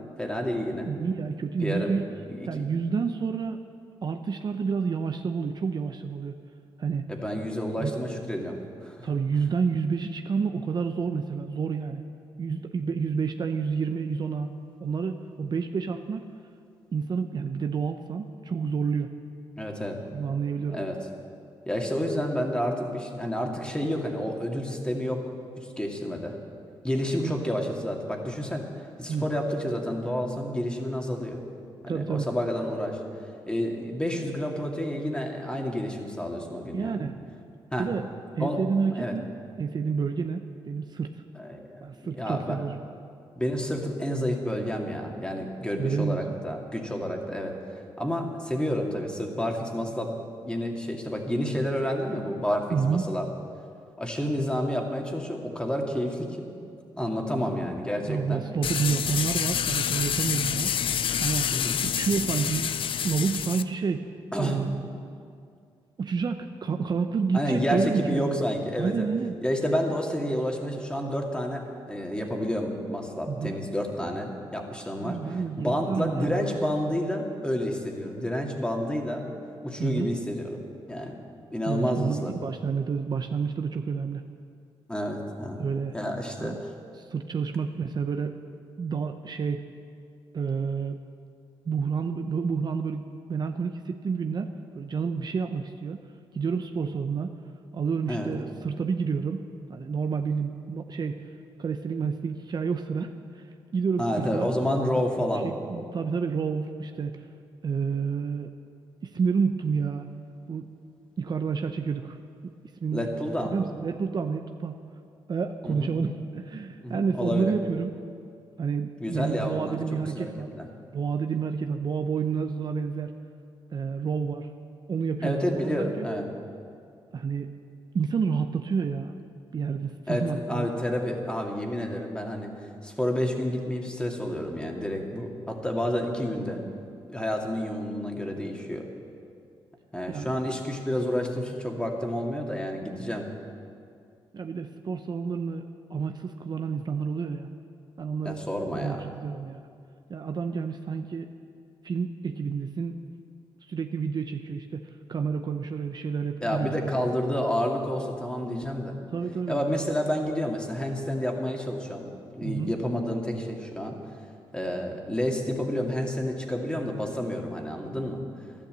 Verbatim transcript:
Fena değil yine. İyi ya, kötü bir ara. Yani yüzden sonra artışlarda biraz yavaşlama oluyor. Çok yavaşlama oluyor. Hani e ben yüze ulaştığıma şükrediyorum. Tabii yüzden yüz beşe çıkarmak o kadar zor mesela. Zor yani. yüz beşten yüz yirmi, yüz ona onları o beş beş atmak insanın yani bir de doğalsan çok zorluyor. Evet evet. Bunu anlayabiliyorum. Evet. Ya işte o yüzden ben de artık bir hani artık şey yok hani o ödül sistemi yok üst geliştirmede. Gelişim çok yavaşladı zaten. Bak düşünsen spor yaptıkça zaten doğalsan gelişimin azalıyor. Hani tabii, o tabii. Sabah kadar uğraş. Ee, beş yüz gram protein yine aynı gelişimi sağlıyorsun o gün. Yani. yani. Ha. En sevdiğin hareket, evet. En sevdiğin bölge ne? Benim sırt. Yani sırt ya ben, benim sırtım en zayıf bölgem ya. Yani görünüş evet. olarak da, güç olarak da evet. Ama seviyorum tabii. Sırt barfix muscle up yeni şey işte bak yeni şeyler öğrendim ya bu barfix muscle up. Aşırı nizami yapmaya çalışıyorum. O kadar keyifli ki anlatamam yani gerçekten. Stop'u yapanlar var. Ben yapamıyorum ya. Ama uçuyor sanki. Lavuk sanki şey. uçacak. Ka kanatları gidecek. Aynen yer çekimi yok sanki. Evet, evet. Ya işte ben de o seviyeye ulaşmaya şu an dört tane e, yapabiliyorum muscle up. Temiz dört tane yapmışlığım var. Bandla, direnç bandıyla öyle hissediyorum. Direnç bandıyla uçuyor gibi hissediyorum. Yani inanılmaz hızlı. Başlangıçta, başlangıçta da çok önemli. Evet. Yani. Öyle. Ya işte. Sırt çalışmak mesela böyle daha şey e, buhranlı, buhranlı böyle melankolik hissettiğim günler böyle canım bir şey yapmak istiyor. Gidiyorum spor salonuna. Alıyorum işte evet. Sırta bir giriyorum. Hani normal bir şey kalestenik malestenik hikaye yok sıra. Gidiyorum. Ha tabii o zaman row falan. Şey, tabii tabii row işte e, isimleri unuttum ya. Bu yukarıdan aşağı çekiyorduk. İsmini Let pull down. Let pull down. Let pull down. Ee, konuşamadım. Ben de onları yapıyorum. Hani güzel ya. Boğa dediğim bir hareket var. Boğa dediğim bir hareket var. Boğa boynuna benzer e, row var. Onu yapıyorum. Evet, evet biliyorum. Evet. Hani insanı rahatlatıyor ya bir yerde. Evet abi terapi abi yemin ederim ben hani spora beş gün gitmeyip stres oluyorum yani direkt bu. Hatta bazen iki günde hayatımın yoğunluğuna göre değişiyor. Yani yani. Şu an iş güç biraz uğraştığım için çok vaktim olmuyor da yani gideceğim. Ya bir de spor salonlarını amaçsız kullanan insanlar oluyor ya. Ben onları ya sorma ya. ya. Ya adam gelmiş sanki film ekibindesin. Sürekli video çekiyor işte kamera koymuş oraya bir şeyler yapıyor. Ya bir de kaldırdığı ağırlık olsa tamam diyeceğim de. Tabii tabii. Ya bak mesela ben gidiyorum mesela handstand yapmaya çalışıyorum. Hı-hı. Yapamadığım tek şey şu an. Ee, L-sit yapabiliyorum, handstand'e çıkabiliyorum da basamıyorum hani anladın mı?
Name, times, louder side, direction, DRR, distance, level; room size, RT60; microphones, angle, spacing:
voice 1, 0.2-0.9 1.6-1.9 2.3-2.6 7.1-9.1 19.6-20.0 20.7-21.0 21.7-25.2 25.6-26.3 26.8-31.4 31.8-33.0 33.5-37.1 37.7-37.9 38.4-38.6 38.9-39.2 41.4-42.6 43.4-50.1 50.4-53.3 54.0-56.5 57.0-58.4 61.5-61.8 64.3-64.6 67.3-69.1 69.4-79.3 79.6-80.6 80.9-81.2 81.5-82.3 84.9-85.6 85.9-86.7 98.1-98.3 104.0-105.5 112.9-113.5 115.6-115.9 116.8-117.5 119.0-120.7 125.2-126.3 130.1-132.5 132.8-136.6 137.1-138.9 139.9-143.3 148.2-149.0 156.4-159.0 159.5-164.0 164.5-168.2, equal, 10° left, 1 dB, 2.2 m, -30 dB
voice 2, 0.8-2.1 2.5-3.6 4.0-6.3 6.8-7.1 7.8-7.9 9.0-12.0 12.4-14.5 14.8-16.3 16.9-19.1 20.1-20.8 27.2-27.3 29.1-29.3 31.9-32.3 36.7-37.1 37.8-38.1 38.4-39.3 39.6-41.1 41.8-42.8 45.8-46.2 52.7-53.0 58.1-60.7 61.2-61.5 61.8-64.1 64.4-64.8 66.0-68.3 68.8-69.3 73.3-73.6 74.9-76.3 76.8-77.0 79.8-80.1 81.7-84.2 85.6-85.9 86.4-86.6 87.1-88.3 88.8-89.6 90.3-91.0 91.7-96.0 96.3-97.3 97.7-101.2 101.6-104.5 105.4-107.2 107.6-108.5 109.0-110.1 110.5-110.7 111.2-112.2 112.4-112.5 112.8-113.1 113.4-114.8 115.3-118.0 118.6-120.5 120.9-123.1 123.7-124.5 124.9-126.1 127.1-127.5 127.9-129.1 129.5-130.7 140.1-140.3 144.3-147.5 148.0-148.4 148.7-149.6 150.1-151.3 151.8-152.9 153.6-154.8 155.1-156.9 159.1-159.6 162.4-162.7, right 5 dB, 45° right, 6 dB, 0.7 m, -29 dB
sound 1, 58.6-63.6, left 8 dB, 65° left, 0.5 m, -28 dB
12.5 x 11.0 x 7.6 m, 2.4 s
cardioid pair, 70°, 10 cm